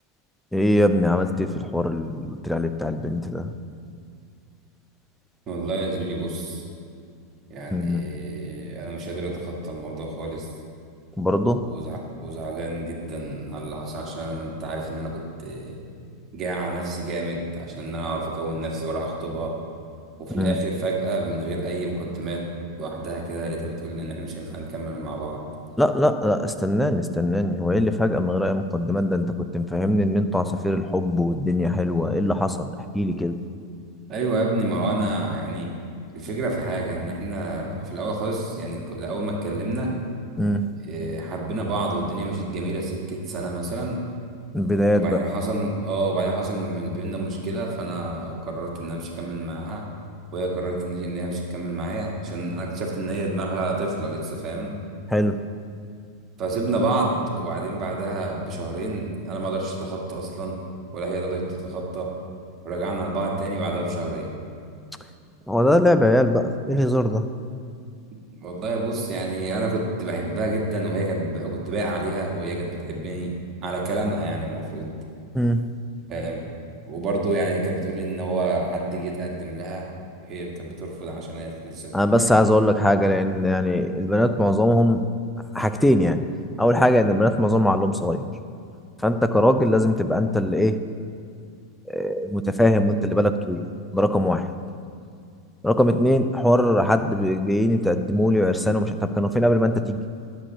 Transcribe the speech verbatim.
ايه يا ابني، عملت ايه في الحوار اللي قلت لي عليه بتاع البنت ده؟ والله يا زميلي، بص. يعني مم. انا مش قادر اتخطى الموضوع خالص. برضه. وزع... وزعلان جدا على اللي حصل، عشان انت عارف ان انا كنت جاي على نفسي جامد عشان انا اعرف اكون نفسي واروح اخطبها. وفي الاخر مم. فجأة من غير اي مقدمات لوحدها كده لقيتها بتقول لي ان احنا مش هينفع نكمل مع بعض. لا لا لا، استناني استناني، هو ايه اللي فجأة من غير اي مقدمات؟ ده انت كنت مفهمني ان انتوا عصافير الحب والدنيا حلوة. ايه اللي حصل؟ احكي لي كده. ايوه يا ابني، ما هو انا يعني الفكرة في حاجة ان احنا في الاول خالص، يعني كنا اول ما اتكلمنا مم. إيه، حبينا بعض والدنيا مشيت جميلة سكة سنة مثلا. البدايات وبعدين بقى. حصل اه وبعدين حصل من بيننا مشكلة، فأنا قررت إن أنا مش هكمل معاها. وهي قررت إن إن هي مش هتكمل معايا عشان أنا اكتشفت إن هي دماغها طفلة لسه، فاهم. حلو. فسيبنا بعض، وبعدين بعدها بشهرين أنا ما قدرتش أتخطى أصلا، ولا هي قدرت تتخطى. ورجعنا لبعض تاني بعدها بشهرين. هو ده لعب عيال بقى، ايه الهزار ده؟ والله بص، يعني أنا كنت بحبها جدا، وهي كانت كنت باقي عليها، وهي كانت بتحبني على كلامها يعني المفروض. مم. فاهم. وبرضه يعني كانت بتقول ان هو حد جه يتقدم لها، هي كانت بترفض عشان هي لسه انا بس عايز بتحبه. اقول لك حاجة، لان يعني البنات معظمهم حاجتين يعني. اول حاجة ان البنات معظمهم عقلهم صغير، فانت كراجل لازم تبقى انت اللي ايه، متفاهم، وانت اللي بالك طويل. ده رقم واحد. رقم اتنين، حوار حد جايين تقدموا لي وعرسان ومش عارف، طب كانوا فين قبل ما انت تيجي؟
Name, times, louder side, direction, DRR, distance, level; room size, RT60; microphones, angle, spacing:
voice 1, 0.5-3.5 7.7-8.0 11.2-11.7 20.3-20.6 25.8-32.7 32.9-33.4 40.4-40.7 44.5-45.1 55.1-55.4 65.5-67.3 75.3-75.7 81.9-85.0 85.5-86.3 86.6-88.2 89.0-90.8 91.9-93.6 93.9-94.5 95.6-100.0, left 1 dB, 5° left, 8 dB, 0.5 m, -21 dB
voice 2, 5.5-6.6 7.5-10.5 11.5-15.8 16.3-19.5 20.2-22.4 22.8-25.4 34.1-35.7 36.1-40.0 40.8-44.0 44.9-49.8 50.3-54.7 56.4-60.6 60.9-62.1 62.6-64.3 68.4-73.3 73.6-74.9 76.1-76.4 76.9-79.9 80.2-81.9 82.2-82.4, right 2 dB, 30° right, -1 dB, 1.7 m, -29 dB
9.8 x 7.2 x 5.4 m, 2.3 s
figure-of-eight pair, 90°, 0 cm